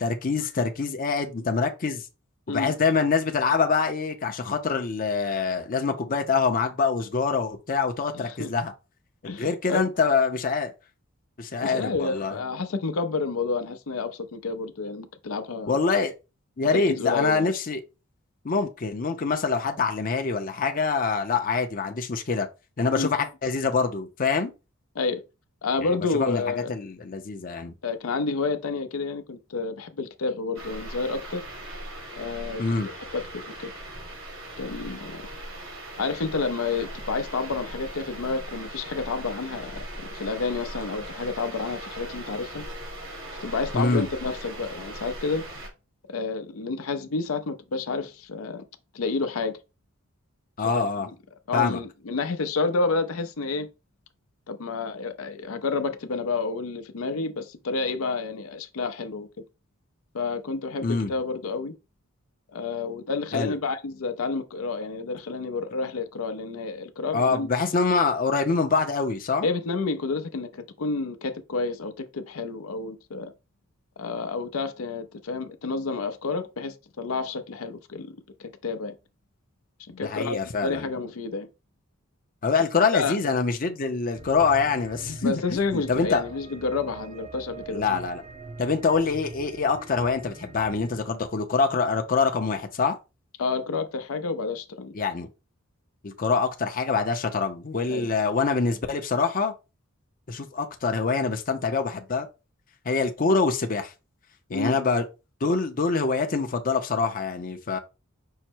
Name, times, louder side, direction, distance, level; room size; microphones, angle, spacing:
voice 1, 0.0-2.0 2.5-8.7 9.4-10.7 11.4-12.3 15.7-16.1 16.6-17.8 18.4-22.5 22.8-24.5 26.2-26.4 26.7-27.7 32.6-32.9 43.7-44.1 50.6-51.1 51.5-51.8 60.8-61.1 63.3-63.5 67.1-69.5 79.9-80.8 82.4-86.2 87.7-88.2 88.6-93.0 94.9-95.3 96.0-99.5 100.3-102.3 102.9-103.9 104.5-105.0 105.4-107.8, left 4 dB, 40° left, 0.5 m, -25 dB
voice 2, 8.1-8.5 9.3-9.9 11.6-15.8 16.7-17.5 22.9-23.1 24.9-25.2 25.6-26.8 27.8-31.4 32.1-33.7 34.6-35.2 36.0-42.6 43.4-45.4 46.1-48.6 48.9-49.6 50.8-50.9 51.5-53.7 54.5-59.3 60.1-61.7 62.5-67.5 69.4-73.3 74.0-78.9 80.0-81.5 82.9-83.2 85.2-88.0 93.4-94.9 97.9-98.1 104.5-104.8, left 4 dB, 85° left, 0.5 m, -30 dB
sound 1, 30.5-45.7, right 1 dB, 70° right, 1.4 m, -39 dB
sound 2, 84.2-91.0, right 3 dB, 30° right, 0.6 m, -43 dB
5.5 x 2.1 x 4.4 m
head